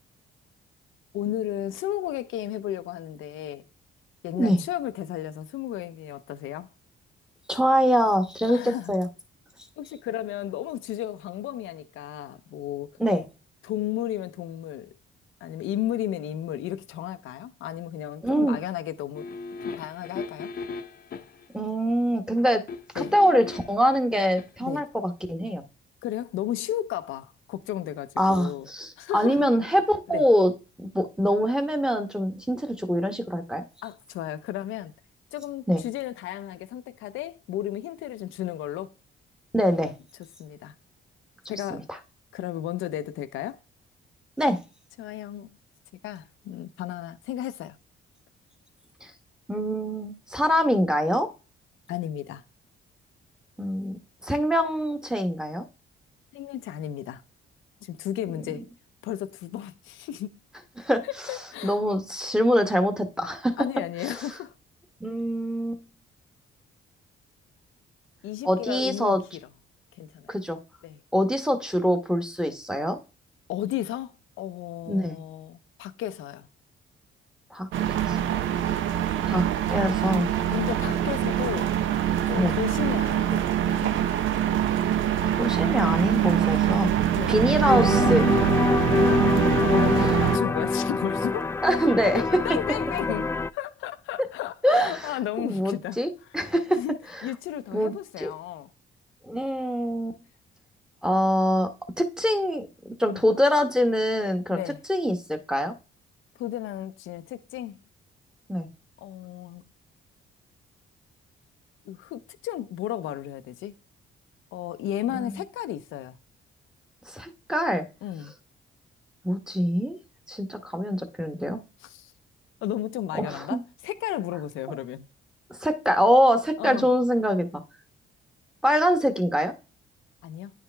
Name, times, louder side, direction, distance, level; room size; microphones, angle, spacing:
voice 1, 1.1-3.6 4.2-6.7 8.5-8.9 9.8-12.9 13.6-15.0 15.4-19.3 19.7-20.5 23.0-23.1 24.6-24.9 26.0-28.7 29.0-29.5 30.1-30.2 33.8-34.9 35.3-38.9 40.4-40.7 41.5-41.8 42.3-43.6 45.0-45.5 46.0-47.8 51.9-52.4 56.3-57.2 57.8-58.7 59.0-60.4 61.0-61.8 63.6-64.5 68.2-69.2 69.9-70.4 70.8-71.0 73.5-76.5 80.5-81.7 82.2-83.9 87.1-87.4 89.6-91.5 92.1-96.0 96.7-98.7 103.1-103.2 104.5-104.8 106.4-107.8 109.0-109.6 111.9-113.7 114.5-116.2 118.0-118.3 121.8-122.1 122.6-125.1 126.6-126.9 130.2-130.5, left 12 dB, 90° left, 0.6 m, -33 dB
voice 2, 7.5-9.1 13.0-13.2 18.2-18.6 21.5-22.6 22.9-25.6 28.2-30.5 30.8-33.6 35.7-35.8 39.5-39.9 41.7-41.8 44.4-44.6 49.0-49.1 49.5-51.3 53.6-55.6 60.8-61.0 61.6-63.5 64.0-64.2 65.0-65.8 68.4-69.2 70.3-70.6 71.1-73.0 74.9-75.2 77.5-77.7 78.1-78.2 79.3-80.3 82.3-82.6 85.2-86.9 87.3-88.3 90.0-90.1 91.6-92.2 94.6-95.1 95.4-96.8 97.7-98.3 99.2-100.2 101.0-101.7 102.0-104.6 104.9-105.7 108.5-108.7 115.1-115.4 117.1-117.8 119.2-120.0 120.3-121.6 123.1-123.6 125.6-127.6 128.6-129.5, equal, 5° right, 1.1 m, -24 dB
sound 1, 19.1-21.5 22.7-23.8 24.3-24.5, left 4 dB, 50° left, 0.7 m, -37 dB
sound 2, 77.7-90.4, right 11 dB, 75° right, 0.6 m, -24 dB
sound 3, 87.7-93.5, left 4 dB, 10° left, 0.3 m, -25 dB
9.4 x 4.8 x 3.3 m
cardioid pair, 90°, 20 cm